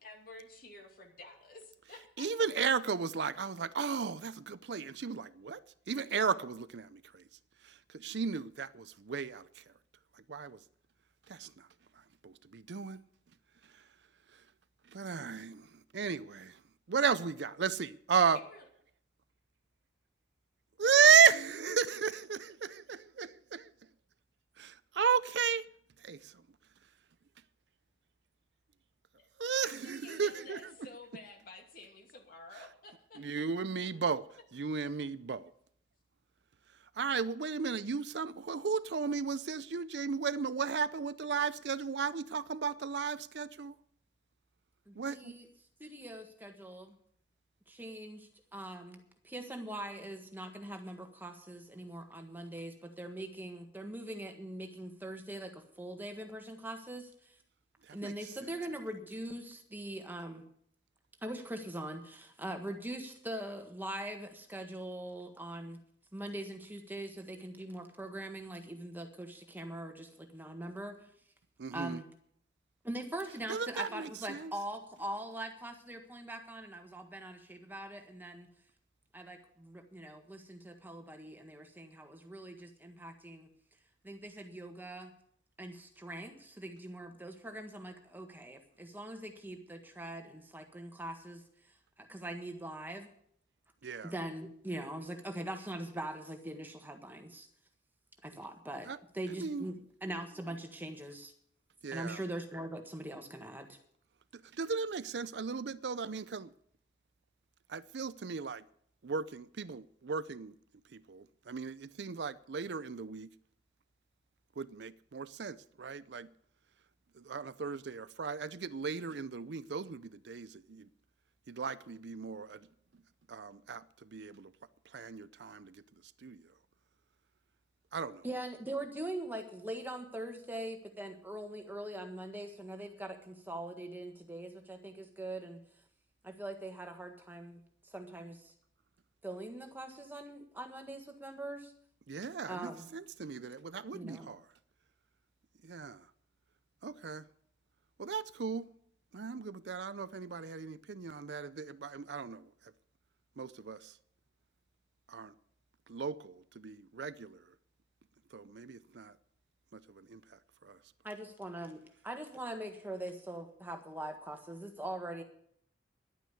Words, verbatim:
ever cheer for Dallas. Even Erica was like, I was like, oh, that's a good play. And she was like, what? Even Erica was looking at me crazy. Because she knew that was way out of character. Like, why was, that's not what I'm supposed to be doing. But all right. Anyway, what else we got? Let's see. Uh, okay. Take some. That's so bad by Tammy tomorrow. You and me both. You and me both. All right, well, wait a minute. You some who told me was this you, Jamie? Wait a minute. What happened with the live schedule? Why are we talking about the live schedule? What? The studio schedule changed. Um, P S N Y is not going to have member classes anymore on Mondays, but they're making they're moving it and making Thursday like a full day of in-person classes. That and then they sense. said they're going to reduce the. Um, I wish Chris was on. Uh, reduce the live schedule on Mondays and Tuesdays so they can do more programming, like even the coach to camera or just like non-member. Mm-hmm. Um, when they first announced it, I thought it was sense? like all all live classes they were pulling back on, and I was all bent out of shape about it. And then I like you know listened to Pillow Buddy, and they were saying how it was really just impacting. I think they said yoga and strength, so they could do more of those programs. I'm like, okay, if, as long as they keep the tread and cycling classes, because I need live. Yeah. Then, you know, I was like, okay, that's not as bad as like the initial headlines, I thought. But I, they just I mean, announced a bunch of changes. Yeah. And I'm sure there's more that somebody else can add. Doesn't it make sense a little bit, though? I mean, because it feels to me like working, people, working people, I mean, it, it seems like later in the week would make more sense, right? Like on a Thursday or Friday. As you get later in the week, those would be the days that you'd, you'd likely be more... Uh, Um, apt to be able to pl- plan your time to get to the studio. I don't know. Yeah, they were doing like late on Thursday, but then early, early on Monday. So now they've got it consolidated into days, which I think is good. And I feel like they had a hard time sometimes filling the classes on, on Mondays with members. Yeah, it um, makes sense to me that it, well, that would be know. hard. Yeah. Okay. Well, that's cool. I'm good with that. I don't know if anybody had any opinion on that. I don't know. Most of us aren't local to be regular, so maybe it's not much of an impact for us. I just want to, I just want to make sure they still have the live classes. It's already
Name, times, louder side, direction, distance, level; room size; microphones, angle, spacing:
voice 1, 0.0-2.3 18.3-18.7 29.2-29.3 29.6-33.6 34.8-34.9, left 2 dB, 55° left, 2.5 m, -51 dB
voice 2, 2.2-5.6 5.9-7.2 7.9-9.6 10.3-10.6 11.3-11.7 12.2-13.0 14.9-15.7 15.9-16.6 16.9-18.4 20.8-23.7 24.6-25.6 26.0-26.3 29.4-30.6 33.2-34.2 34.5-35.5 37.0-43.7 45.0-45.3 58.0-58.1 71.6-72.0 73.5-74.5 93.8-94.1 98.9-99.0 99.4-99.7 101.8-102.2 104.6-106.5 107.7-108.6 109.0-110.5 110.9-113.3 114.6-116.3 117.2-120.9 121.5-122.6 123.3-124.5 124.9-125.8 126.2-126.4 127.9-128.2 142.1-144.4 145.6-146.0 146.8-147.2 148.0-148.7 149.1-152.5 153.4-153.9 155.1-155.3 155.9-157.4 158.3-159.1 159.7-160.2 160.6-160.8, right 6 dB, 70° right, 0.5 m, -34 dB
voice 3, 44.9-45.5 45.8-46.9 47.7-57.3 57.9-60.4 61.2-65.8 66.1-71.1 71.7-72.1 72.8-78.5 79.1-83.5 84.0-85.1 85.6-93.1 94.0-97.5 98.2-101.3 101.9-103.8 128.2-135.6 136.2-138.5 139.2-141.7 142.5-142.9 143.9-144.4 161.0-165.2, right 1 dB, 10° right, 1.6 m, -42 dB
11.0 x 9.2 x 8.3 m
head